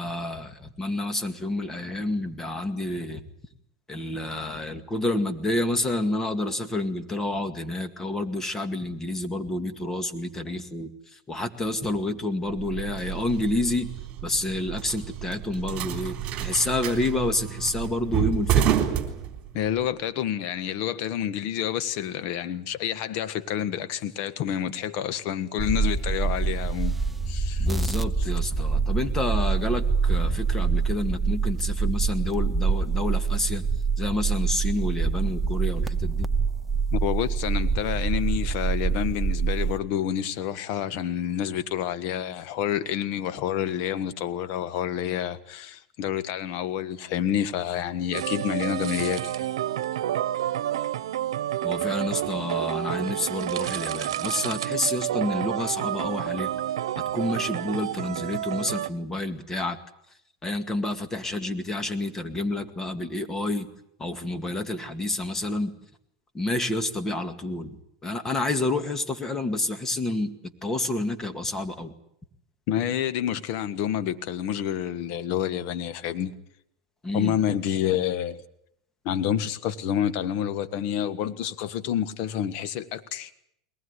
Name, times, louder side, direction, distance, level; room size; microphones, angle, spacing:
voice 1, 0.0-3.2 3.9-13.9 14.2-18.7 27.6-33.7 34.0-36.3 51.6-56.5 57.0-59.8 60.4-63.7 64.0-65.7 66.3-71.9 77.0-77.4, left 2 dB, 15° left, 2.1 m, -29 dB
sound 1, 12.5-19.8, right 10 dB, 40° right, 3.8 m, -29 dB
voice 2, 19.5-27.0 27.3-27.7 36.9-49.5 72.7-76.3 77.1-78.4 79.0-83.3, left 10 dB, 55° left, 1.5 m, -28 dB
sound 2, 25.6-39.8, right 5 dB, 5° right, 0.9 m, -25 dB
sound 3, 48.1-58.9, right 12 dB, 85° right, 1.0 m, -29 dB
22.0 x 19.5 x 9.8 m
supercardioid pair, 125°, 3 cm